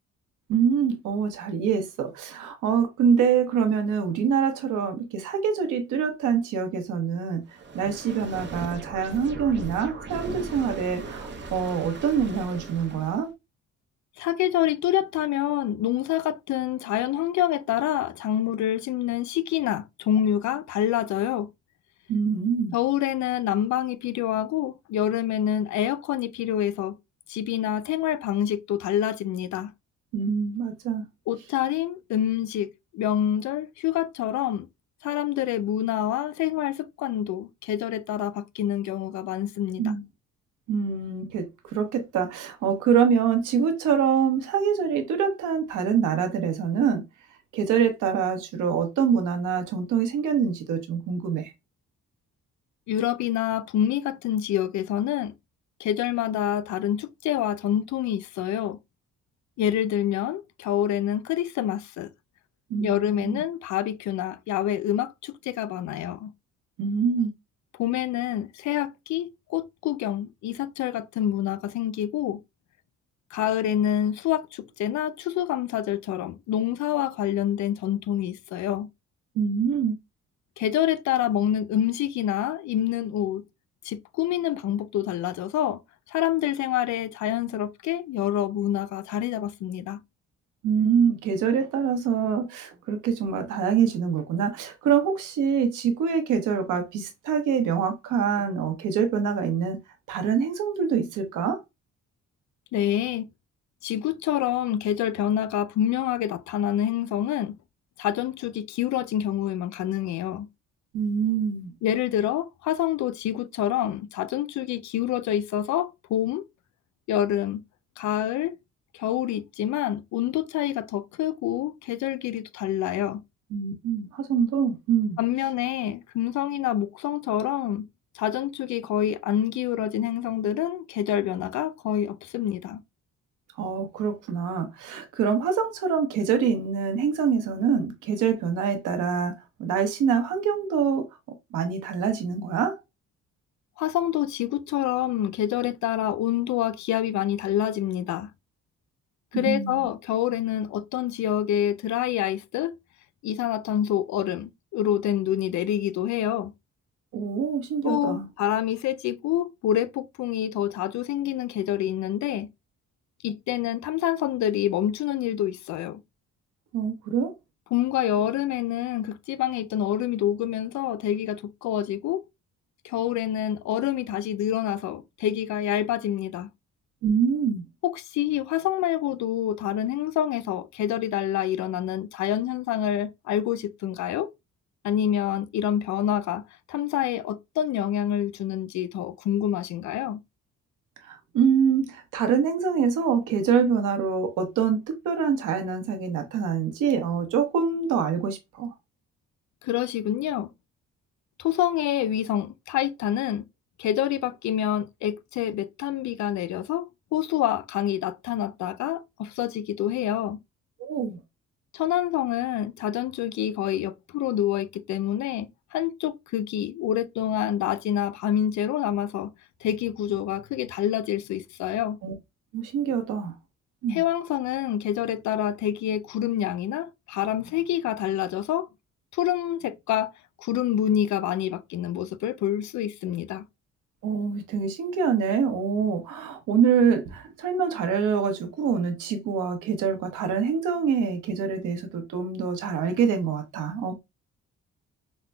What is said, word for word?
음. 어 잘 이해했어. 어 근데 그러면은 우리나라처럼 이렇게 사계절이 뚜렷한 지역에서는 날씨 변화가 자연 환경이나 사람들 생활에 어 어떤 영향을 주는 거야? 사계절이 뚜렷하면 농사 같은 자연 환경에 따라 작물을 심는 시기나 종류가 달라져요. 음. 겨울에는 난방이 필요하고 여름에는 에어컨이 필요해서 집이나 생활 방식도 달라집니다. 음 맞아. 옷차림, 음식, 명절, 휴가처럼 사람들의 문화와 생활 습관도 계절에 따라 바뀌는 경우가 많습니다. 음. 음 그 그렇겠다. 어 그러면 지구처럼 사계절이 뚜렷한 다른 나라들에서는 계절에 따라 주로 어떤 문화나 전통이 생겼는지도 좀 궁금해. 유럽이나 북미 같은 지역에서는 계절마다 다른 축제와 전통이 있어요. 예를 들면 겨울에는 크리스마스, 음. 여름에는 바비큐나 야외 음악 축제가 많아요. 음. 봄에는 새학기, 꽃 구경, 이사철 같은 문화가 생기고 가을에는 수학 축제나 추수감사절처럼 농사와 관련된 전통이 있어요. 음. 계절에 따라 먹는 음식이나 입는 옷, 집 꾸미는 방법도 달라져서 사람들 생활에 자연스럽게 여러 문화가 자리 잡았습니다. 음 계절에 따라서 그렇게 정말 다양해지는 거구나. 그럼 혹시 지구의 계절과 비슷하게 명확한 어 계절 변화가 있는 다른 행성들도 있을까? 네. 지구처럼 계절 변화가 분명하게 나타나는 행성은 자전축이 기울어진 경우에만 가능해요. 음. 예를 들어 화성도 지구처럼 자전축이 기울어져 있어서 봄, 여름, 가을, 겨울이 있지만 온도 차이가 더 크고 계절 길이도 달라요. 음 화성도? 음. 반면에 금성이나 목성처럼 자전축이 거의 안 기울어진 행성들은 계절 변화가 거의 없습니다. 어 그렇구나. 그럼 화성처럼 계절이 있는 행성에서는 계절 변화에 따라 날씨나 환경도 어 많이 달라지는 거야? 화성도 지구처럼 계절에 따라 온도와 기압이 많이 달라집니다. 음. 그래서 겨울에는 어떤 지역에 드라이 아이스, 이산화탄소 얼음으로 된 눈이 내리기도 해요. 오 또 신기하다. 바람이 세지고 모래 폭풍이 더 자주 생기는 계절이 있는데 이때는 탐산선들이 멈추는 일도 있어요. 어 그래? 봄과 여름에는 극지방에 있던 얼음이 녹으면서 대기가 두꺼워지고 겨울에는 얼음이 다시 늘어나서 대기가 얇아집니다. 음. 혹시 화성 말고도 다른 행성에서 계절이 달라 일어나는 자연 현상을 알고 싶은가요? 아니면 이런 변화가 탐사에 어떤 영향을 주는지 더 궁금하신가요? 음 다른 행성에서 계절 변화로 어떤 특별한 자연 현상이 나타나는지 어 쪼끔 더 알고 싶어. 그러시군요. 토성의 위성 타이탄은 계절이 바뀌면 액체 메탄비가 내려서 호수와 강이 나타났다가 없어지기도 해요. 오. 천왕성은 자전축이 거의 옆으로 누워 있기 때문에 한쪽 극이 오랫동안 낮이나 밤인 채로 남아서 대기 구조가 크게 달라질 수 있어요. 어 신기하다. 음. 해왕성은 계절에 따라 대기의 구름 양이나 바람 세기가 달라져서 푸른색과 구름 무늬가 많이 바뀌는 모습을 볼 수 있습니다. 어 되게 신기하네. 어 오늘 설명 잘해 줘 가지고 오늘 지구와 계절과 다른 행성의 계절에 대해서도 좀 더 잘 알게 된 것 같아. 어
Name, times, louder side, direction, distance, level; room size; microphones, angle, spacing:
voice 1, 0.5-7.4 7.7-13.3 22.1-22.7 30.1-31.0 39.8-40.0 40.7-47.0 47.5-51.5 62.7-63.4 66.8-67.3 79.3-79.9 90.6-99.8 100.1-101.6 110.9-111.7 123.5-125.2 133.6-141.1 141.5-142.8 149.3-149.9 157.1-158.3 166.7-167.3 177.0-177.7 191.1-198.7 210.8-211.2 222.0-222.1 222.5-223.3 223.8-224.0 234.0-244.0, right 7 dB, 85° right, 0.9 m, -25 dB
sound 1, 7.5-13.3, right 3 dB, 35° right, 0.7 m, -38 dB
voice 2, 14.2-21.5 22.7-27.0 27.3-29.7 31.3-34.7 35.0-39.8 52.9-55.3 55.8-58.8 59.6-62.1 62.8-66.3 67.8-72.4 73.3-78.9 80.6-83.4 83.8-85.8 86.1-90.0 102.7-103.3 103.8-107.6 108.0-110.5 111.8-116.4 117.1-117.6 118.0-118.6 118.9-123.2 125.2-127.9 128.1-132.8 143.8-148.3 149.3-152.7 153.2-156.5 157.8-162.5 163.2-166.0 167.7-172.2 172.8-176.5 177.8-184.3 184.8-186.4 186.7-190.2 199.6-200.5 201.4-203.5 203.8-210.4 211.7-219.3 219.6-222.0 223.9-228.7 229.1-230.1 230.4-233.5, left 11 dB, 65° left, 0.5 m, -27 dB
5.3 x 2.2 x 2.2 m
cardioid pair, 90°, 30 cm